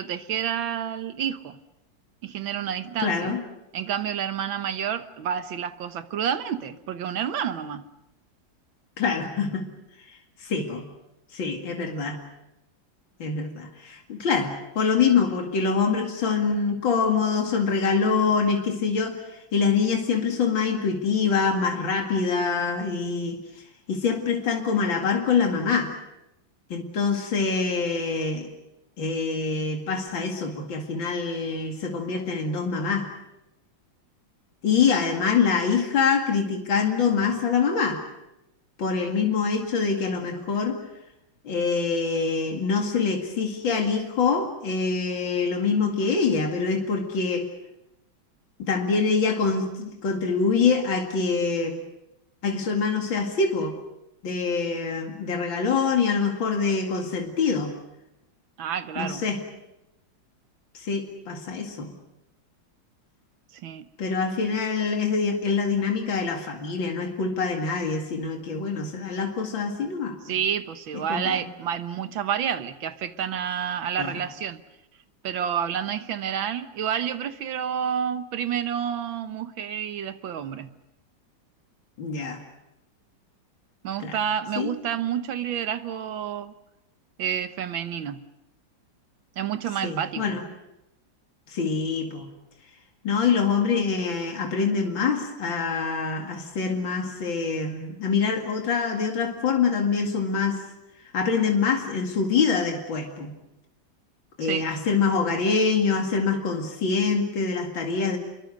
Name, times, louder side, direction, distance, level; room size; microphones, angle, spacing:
voice 1, 0.0-1.6 2.2-3.4 3.7-7.8 58.6-59.3 63.5-63.9 70.3-74.6 75.2-80.7 83.8-86.5 87.2-88.2 89.4-90.4 104.4-104.7, right 8 dB, 85° right, 1.9 m, -29 dB
voice 2, 3.0-3.4 9.0-9.7 10.1-10.9 11.3-12.2 13.2-19.2 19.5-23.4 23.9-26.0 26.7-28.5 29.0-33.1 34.6-38.1 38.8-40.8 41.4-47.5 48.6-51.8 52.4-53.8 54.2-57.8 59.0-59.4 60.7-62.0 64.0-70.2 71.1-71.4 74.0-74.2 82.0-82.4 84.0-84.2 84.6-84.7 89.8-90.4 91.5-92.3 93.0-100.7 101.1-103.4 104.4-108.2, left 5 dB, 80° left, 3.0 m, -25 dB
28.0 x 23.5 x 6.5 m
omnidirectional pair, 2.1 m